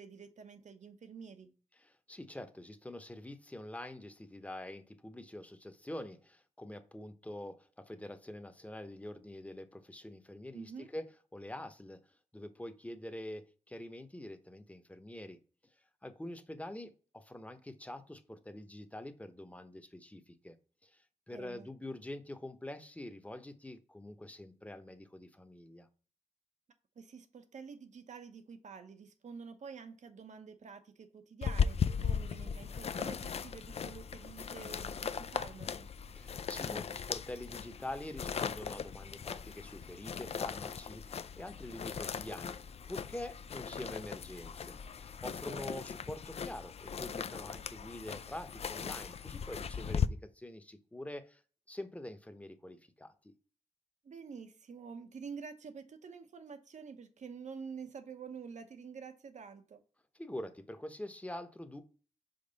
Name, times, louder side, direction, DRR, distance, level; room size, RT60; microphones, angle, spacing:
voice 1, 0.0-1.5 10.5-10.9 21.3-21.7 27.0-35.9 45.4-45.8 54.0-59.8, right 5 dB, 80° right, 8 dB, 0.9 m, -48 dB
voice 2, 1.8-15.4 16.0-20.6 20.8-25.9 36.1-51.4 51.7-53.3 60.1-61.8, left 1 dB, 10° left, 9 dB, 0.9 m, -46 dB
sound 1, 31.4-50.1, left 6 dB, 55° left, 0.4 m, -38 dB
5.2 x 4.8 x 4.0 m, 0.38 s
cardioid pair, 65°, 12 cm